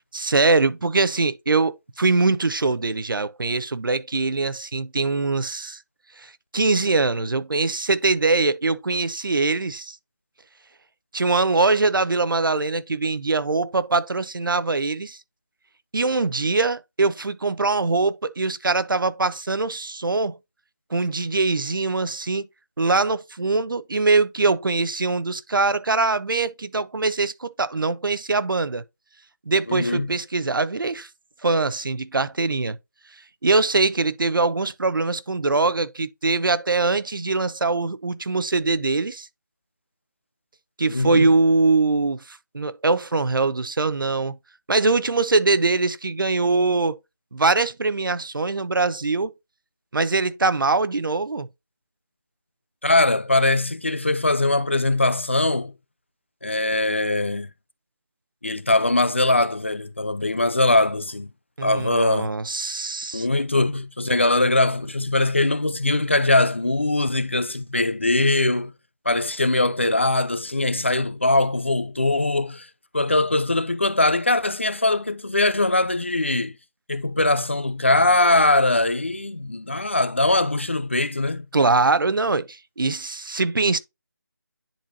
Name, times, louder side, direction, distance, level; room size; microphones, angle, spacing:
voice 1, 0.1-5.8 6.2-10.0 11.1-15.2 15.9-20.4 20.9-22.5 22.8-28.8 29.5-31.1 31.4-32.8 33.4-39.3 40.8-44.4 44.7-47.0 47.3-49.3 49.9-51.5 61.6-63.3 81.5-83.8, right 3 dB, 75° right, 0.8 m, -22 dB
voice 2, 29.7-30.1 40.9-41.3 52.8-55.7 56.4-57.5 58.4-61.3 61.6-62.3 63.1-68.7 69.1-72.7 72.9-76.5 76.9-81.4, left 2 dB, 35° left, 0.4 m, -21 dB
10.0 x 4.3 x 2.7 m
figure-of-eight pair, 180°, 11 cm